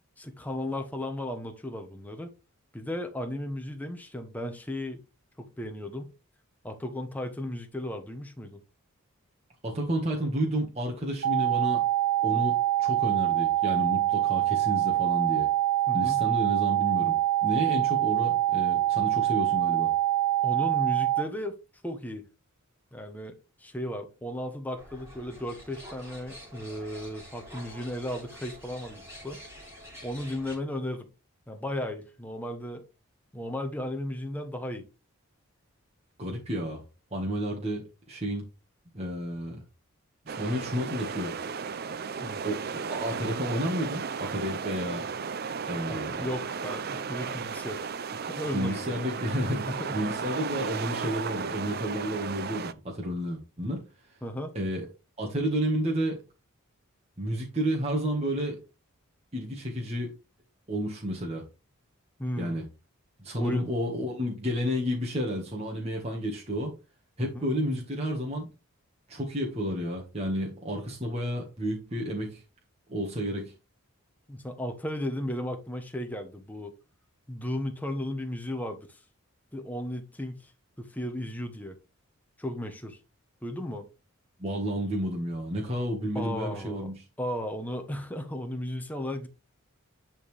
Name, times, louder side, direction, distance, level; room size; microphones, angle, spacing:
voice 1, 0.2-2.3 2.7-5.0 5.4-6.1 6.6-8.6 15.9-16.2 20.4-21.6 21.8-22.2 22.9-29.4 30.0-31.1 31.5-32.8 33.3-34.8 40.6-40.7 42.2-42.4 45.9-47.8 48.1-48.9 49.7-50.0 54.2-54.5 62.2-62.6 63.4-63.7 67.2-67.3 74.3-76.7 77.3-79.0 79.5-80.5 80.8-81.8 82.4-83.0 83.4-83.8 86.1-86.9 87.2-89.3, left 1 dB, 5° left, 1.1 m, -35 dB
voice 2, 9.6-11.8 12.2-15.5 15.9-19.9 36.2-36.8 37.1-38.4 38.9-39.6 40.2-41.3 42.4-45.0 45.7-46.2 48.5-49.6 49.9-53.8 54.5-54.9 55.2-56.2 57.2-58.6 59.3-60.1 60.7-61.4 62.4-62.7 63.2-66.7 67.2-68.5 69.1-72.4 72.9-73.5 84.4-87.0, equal, 30° right, 1.7 m, -31 dB
sound 1, 11.2-21.2, right 14 dB, 65° right, 0.9 m, -25 dB
sound 2, 24.7-30.6, equal, 10° right, 3.0 m, -47 dB
sound 3, 40.3-52.7, right 5 dB, 45° right, 0.5 m, -35 dB
10.0 x 4.3 x 3.4 m
head